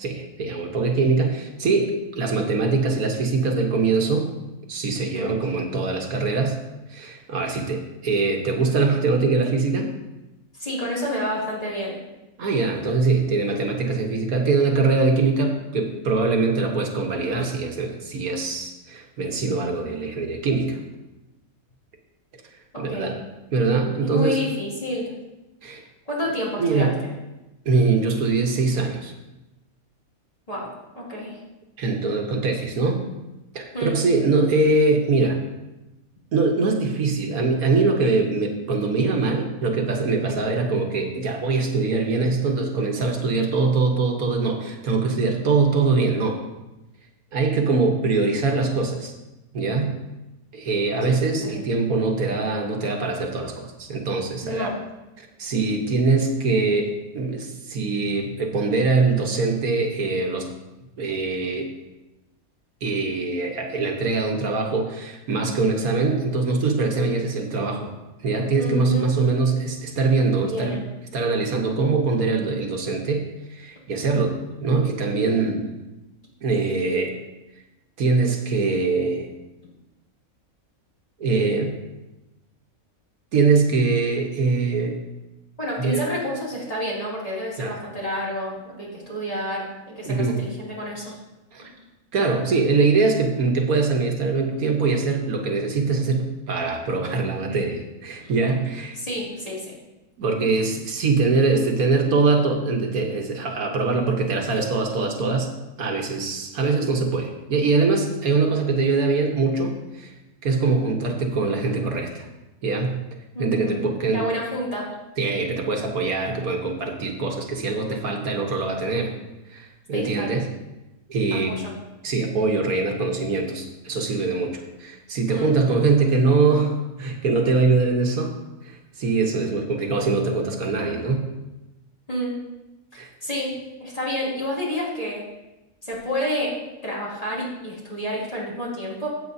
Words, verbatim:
Sí, digamos, muy poca química. Sí, las matemáticas y las físicas del comienzo sí se llevan como en todas las carreras. Ahora, si te, eh, ¿te gusta la matemática y la física? Sí, con eso me va bastante bien. Ah, ya, entonces sí, tiene matemáticas y física. Tiene una carrera de química que probablemente la puedes convalidar si has, si has vencido algo de la ingeniería química, Ok. ¿verdad? ¿Verdad? Muy Entonces, difícil. ¿Cuánto tiempo estudiaste? mm, eh, yo estudié seis años, Wow, ok. entonces, con tesis, ¿no? Pero Mm, sí, no, eh, mira, no, no es difícil. A mí, a mí lo que me, me- cuando me iba mal, lo que pasa, me pasaba era como que ya voy a estudiar bien esto, entonces comenzaba a estudiar todo, todo, todo, todo, no, tengo que estudiar todo, todo bien, no. Hay que como priorizar las cosas, ¿ya? Eh, a veces el tiempo no te da, no te da para hacer todas las cosas. Entonces, no. ah, si tienes que, si pondera el docente eh, los, eh, eh, en la entrega de un trabajo más que un examen, entonces no estudies para el examen y ese es el trabajo. Ya tienes que más, más o Ujú, menos es- estar viendo, estar, bien. estar analizando cómo pondera el, el docente y hacerlo, ¿no? Y también eh, tienes que, eh, tienes que eh, Bueno, utilizar ver, recursos está bien, ¿no? Porque debe ser claro. bastante largo, lo que hay que estudiar, hay que ser más Ujú. inteligente con eso. Claro, sí, la idea es que, que puedas administrar bien tu tiempo y hacer lo que necesites hacer para aprobar la materia, ¿ya? Sí, sí, sí. Porque es- sí, tener, este, tener toda, to- te- te- es- a- aprobarla porque te la sabes todas, todas, todas, a veces, a veces no se puede. Y, y además hay una cosa que te ayuda bien mucho, que es como juntarte con la gente correcta, ¿ya? Gente que te, pu- Mm, la buena que, junta. sí, que te puedes apoyar, que pueden compartir cosas, que si algo te falta, el otro lo va a tener, Sí, total. ¿entiendes? Apoyo. Y sí, apoyo, rellenar conocimientos, eso sirve de mucho. Si te juntas con Mm, gente que no, que no te va a ayudar en eso, sí, eso es muy complicado si no te juntas con nadie, ¿no? mm. Sí, está bien. ¿Y vos dirías que se puede trabajar y y estudiar esto al mismo tiempo?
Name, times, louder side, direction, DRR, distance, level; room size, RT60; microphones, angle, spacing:
voice 1, 0.0-4.3 4.7-6.6 6.9-9.9 12.4-20.8 22.8-23.1 23.5-24.4 25.6-25.8 26.6-27.0 27.6-29.1 31.8-33.0 33.5-35.4 36.3-46.4 47.3-49.1 49.5-49.9 50.5-54.7 55.2-60.5 61.0-61.7 62.8-67.9 68.2-70.8 71.1-74.3 74.6-75.6 76.4-77.2 78.0-79.3 81.2-81.7 83.3-85.0 85.8-86.0 87.6-87.8 90.1-90.4 91.5-91.7 92.1-99.0 100.2-105.5 105.8-110.1 110.4-112.3 112.6-113.0 113.4-114.3 115.2-119.1 119.5-120.5 121.1-121.6 122.0-128.3 128.6-131.3 133.0-133.1, right 3 dB, 80° right, 2 dB, 1.6 m, -23 dB
voice 2, 5.1-5.4 10.6-12.0 22.7-23.1 24.0-25.1 26.1-27.1 30.5-30.7 31.0-31.4 33.7-34.0 51.1-51.2 51.4-51.7 54.4-54.8 68.6-69.1 70.4-70.9 85.6-91.2 91.6-91.7 98.2-98.3 99.0-99.8 113.3-113.8 114.1-114.9 119.9-120.4 121.3-121.7 125.3-125.5 132.1-132.3 132.9-133.5 133.8-135.2 135.8-136.6 136.8-139.1, equal, 25° left, -7 dB, 2.8 m, -29 dB
14.5 x 8.0 x 2.7 m, 1.0 s
omnidirectional pair, 1.5 m